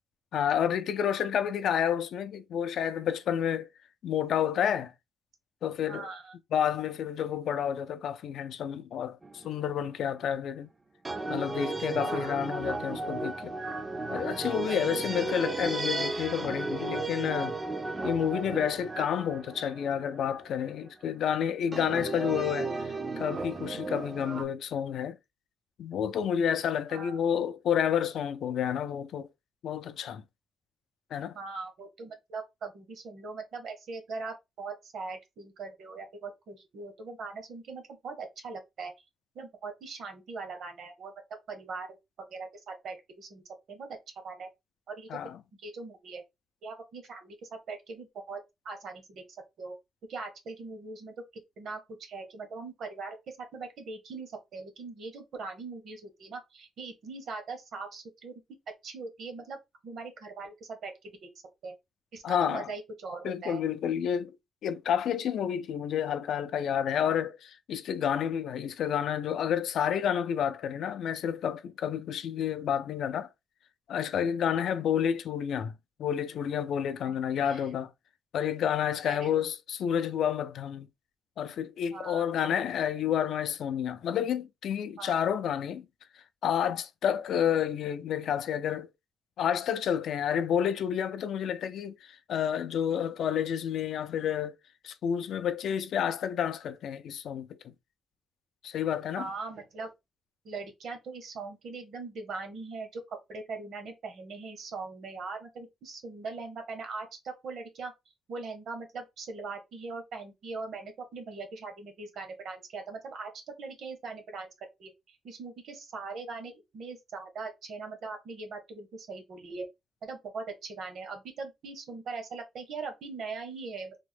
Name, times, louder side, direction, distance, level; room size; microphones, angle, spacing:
voice 1, 0.3-3.7 4.0-4.9 5.6-6.1 6.5-10.7 11.3-13.5 14.1-17.6 18.0-25.2 25.8-29.3 29.6-30.2 31.1-31.4 45.1-45.4 62.2-62.7 63.2-64.4 64.6-73.3 73.9-75.7 76.0-77.9 78.3-80.9 81.4-85.9 86.4-88.9 89.4-94.6 94.8-97.7 98.6-99.3, left 9 dB, 70° left, 0.3 m, -30 dB
voice 2, 5.9-6.3 12.1-12.5 14.7-15.0 26.9-27.2 31.3-38.9 39.3-41.1 41.5-43.4 43.7-44.5 44.9-45.2 45.6-46.2 46.6-48.4 48.6-49.2 49.6-49.7 50.1-51.1 51.6-58.4 58.8-59.6 59.8-61.3 61.6-61.7 62.1-63.6 77.0-77.6 79.1-79.4 81.9-82.2 85.0-85.3 99.2-99.9 100.4-107.9 108.3-114.5 114.8-119.7 120.0-123.9, right 4 dB, 60° right, 0.9 m, -41 dB
sound 1, 9.2-9.7 11.1-20.7 21.7-24.4, right 3 dB, 20° right, 0.3 m, -34 dB
3.4 x 2.1 x 3.2 m
wide cardioid pair, 180°, 0 cm